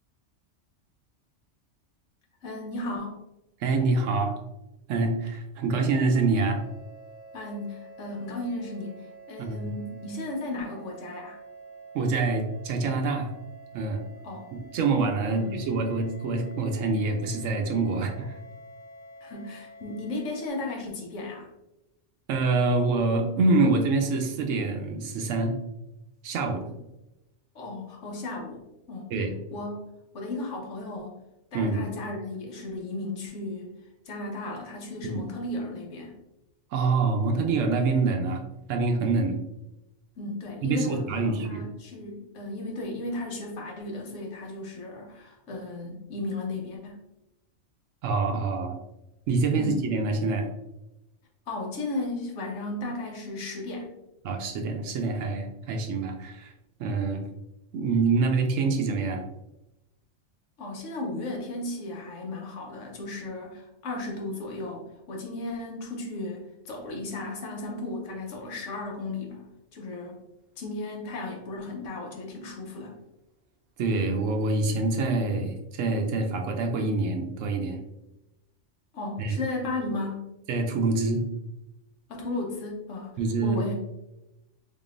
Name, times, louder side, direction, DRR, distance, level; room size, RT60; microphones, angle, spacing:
voice 1, 2.4-3.2 7.3-9.0 9.3-11.4 14.2-14.5 15.3-15.6 19.2-21.5 27.5-29.1 29.5-29.8 30.1-31.2 31.5-33.8 34.0-36.2 40.2-47.0 49.6-49.7 51.5-53.9 60.6-70.2 70.6-73.0 78.9-80.3 82.1-83.7, left 2 dB, 75° left, 0 dB, 1.2 m, -35 dB
voice 2, 3.6-4.4 4.9-6.6 9.4-9.6 11.9-13.3 13.7-14.0 14.5-18.3 22.3-25.6 26.2-26.7 29.1-29.3 31.5-31.9 35.0-35.2 36.7-38.4 38.7-39.4 40.6-41.6 48.0-48.7 49.3-50.5 54.2-56.5 56.8-57.2 57.7-59.2 73.8-77.8 79.2-79.4 80.5-81.2 83.2-83.7, right 3 dB, 90° right, 3 dB, 1.0 m, -26 dB
sound 1, 5.7-20.5, right 2 dB, 35° left, 0.5 m, -48 dB
3.8 x 3.7 x 2.5 m, 0.94 s
omnidirectional pair, 1.3 m